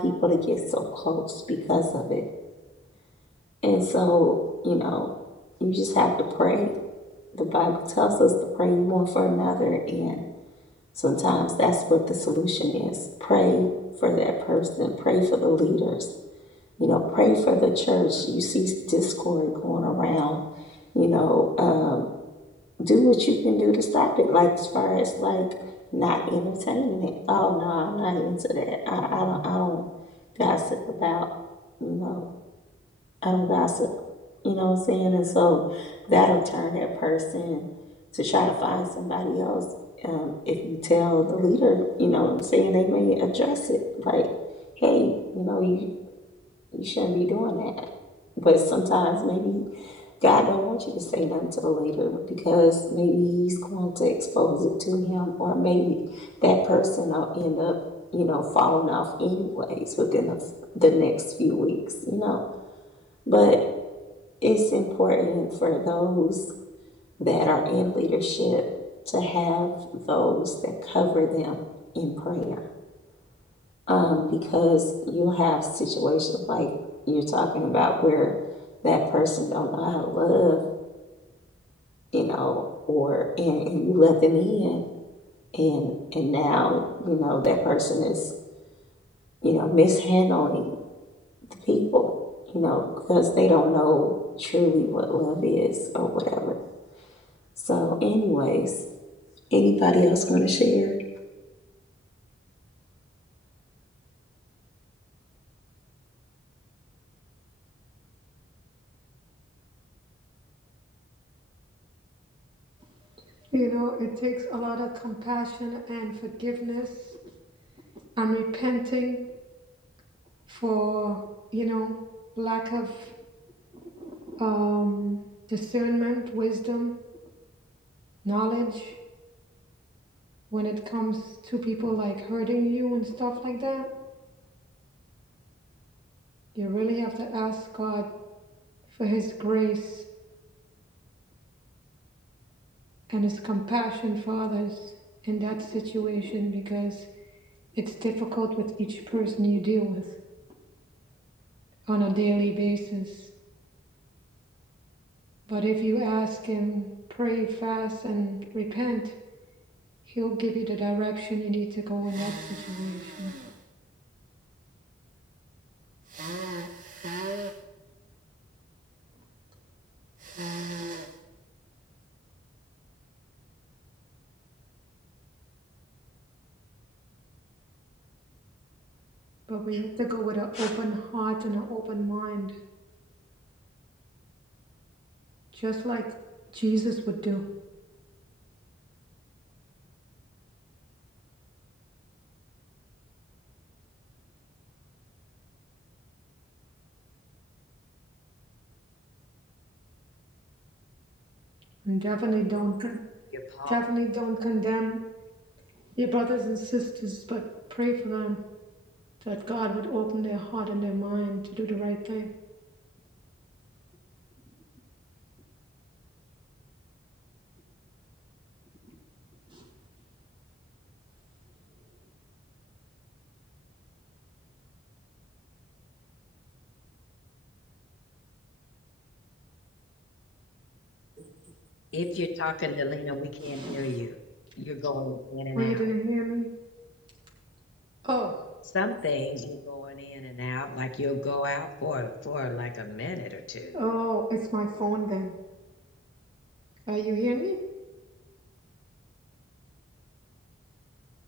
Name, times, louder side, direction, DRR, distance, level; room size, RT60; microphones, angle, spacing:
voice 1, 0.0-2.2 3.6-4.4 4.6-5.1 5.6-6.7 7.3-10.2 11.0-13.7 14.0-16.0 16.8-20.4 20.9-22.1 22.8-25.4 25.9-29.8 30.4-30.6 30.9-31.3 31.8-32.2 33.2-33.9 34.4-37.6 38.1-39.6 40.0-44.3 44.8-45.9 46.7-47.7 48.4-57.7 58.1-60.3 60.8-61.1 61.4-61.8 62.1-62.4 63.3-63.6 64.4-66.4 67.2-68.6 69.1-69.7 70.1-71.6 71.9-72.6 73.9-76.7 77.1-78.3 78.8-80.6 82.1-82.6 82.9-84.8 85.5-88.2 89.4-90.8 91.7-92.1 92.5-92.8 93.1-96.5 97.7-98.7 99.5-101.0 180.6-180.7, left 2 dB, 30° left, -3 dB, 2.2 m, -23 dB
voice 2, 113.5-117.0 118.2-119.2 120.5-121.2 121.5-122.0 122.4-123.1 124.0-125.2 125.5-126.9 128.2-128.9 130.5-133.9 136.6-138.1 139.0-140.0 143.1-144.9 145.2-147.1 147.7-150.0 151.9-153.2 155.5-159.1 160.1-163.3 179.5-182.5 185.5-186.1 186.5-187.4 201.8-203.0 203.7-205.0 206.0-207.4 207.7-208.4 209.3-212.3 219.5-219.6 233.5-233.8 235.5-236.5 238.0-238.3 243.7-245.3 246.9-247.6, right 2 dB, 25° right, 0 dB, 1.8 m, -28 dB
sound 1, 162.0-163.5 166.1-167.6 170.2-171.1, right 2 dB, 45° right, 0.9 m, -37 dB
voice 3, 203.3-203.8 231.9-234.2 234.6-235.9 238.7-243.8, left 2 dB, 80° left, 5 dB, 1.0 m, -32 dB
15.5 x 8.4 x 4.3 m, 1.2 s
head